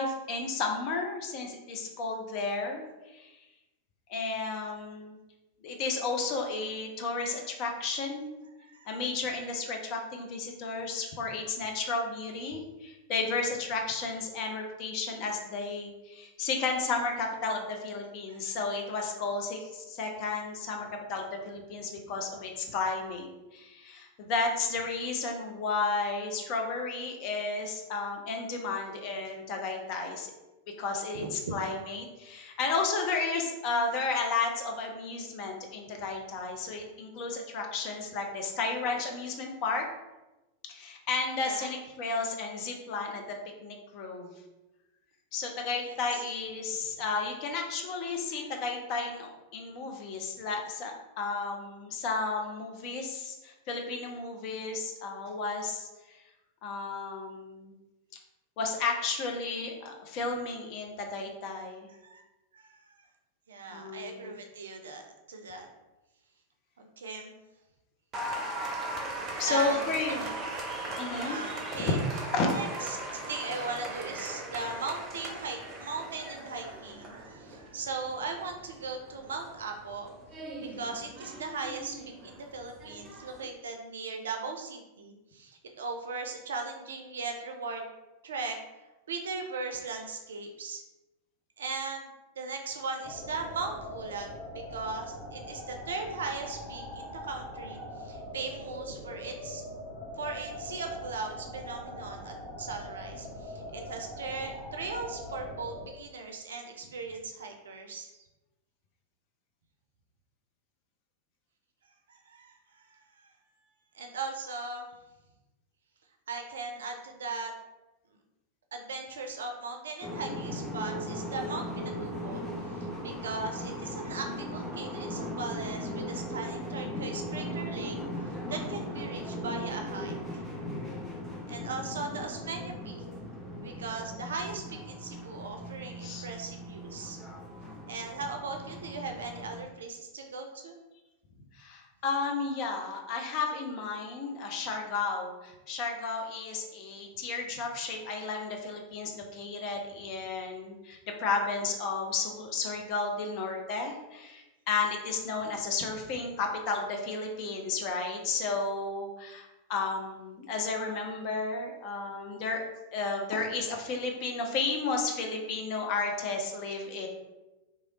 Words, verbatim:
in summer since it is cold there. Um, it is also a tourist attraction, a major industry attracting visitors for its natural beauty, diverse attractions, and reputation as the second summer capital of the Philippines. So it was called sec- second summer capital of the Philippines because of its climate. That's the reason why strawberry is um, in demand in Tagaytay s- because of its climate. And also there is uh, there are a lot of amusement in Tagaytay. So it includes attractions like the Sky Ranch amusement park and the Yeah. scenic trails and zip line at the picnic grove. So Tagaytay Yes. is uh, you can actually see Tagaytay in in movies la, sa, um some movies Filipino movies uh, was um was actually uh, filming in Tagaytay. Yeah, I agree Um, with you that to that. Okay. so for you, And mhm. okay, the next thing I wanna do is the mountain hike, mountain and hiking. So I want to go to Mount Apo because it is the highest peak in the Philippines, located near Davao City. It offers a challenging yet rewarding trek with diverse landscapes. And the next one is the Mount Pulag because it is the third highest peak in the country, famous for its for its sea of clouds phenomenon at sunrise. It has tra- trails for both beginners and experienced hikers. And also, I can add to that adventures of mountain and hiking spots is the Mount Pinatubo because it is an active volcano in Zambales with a stunning turquoise crater lake that can be reached via a hike. And also the Osmeña Peak because the highest peak in Cebu offering impressive views. And how about you? Do you have any other places to go to? Um, yeah, I have in mind uh, Siargao. Siargao is a teardrop-shaped island in the Philippines located in the province of Su- Surigao del Norte, and it is known as the surfing capital of the Philippines, right? So, um, as I remember, um, there uh, there is a Filipino famous Filipino artist live in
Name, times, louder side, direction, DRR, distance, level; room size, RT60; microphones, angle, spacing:
voice 1, 0.0-2.8 3.1-3.3 4.1-5.2 5.6-8.3 8.9-30.3 30.8-39.9 40.7-43.2 43.6-44.3 45.3-56.2 56.6-57.7 58.6-61.9 63.7-64.3 69.4-70.3 71.0-71.4 71.7-71.8 72.3-72.5 136.0-136.3 141.5-162.6 162.9-167.1, left 4 dB, 45° left, 2 dB, 0.5 m, -33 dB
voice 2, 18.3-18.6 31.1-31.6 41.4-41.7 45.8-46.2 48.3-48.4 61.9-62.2 62.5-63.0 63.5-65.0 65.3-65.7 66.8-67.3 69.5-70.2 71.2-72.0 72.5-73.0 73.3-80.1 80.6-87.9 88.2-88.6 89.1-90.8 91.6-99.6 100.2-108.2 112.1-113.1 113.9-114.9 116.3-117.5 118.7-122.4 122.7-130.4 131.5-133.0 133.6-137.2 137.9-140.8, right 4 dB, 65° right, 4 dB, 0.4 m, -38 dB
Applause, 68.1-83.5, right 1 dB, 30° right, 0.6 m, -39 dB
sound 1, 93.0-105.9, left 1 dB, 65° left, 1.0 m, -42 dB
sound 2, 120.0-139.6, left 1 dB, 5° left, 0.8 m, -38 dB
3.0 x 2.4 x 2.9 m, 1.0 s
figure-of-eight pair, 90°, 0 cm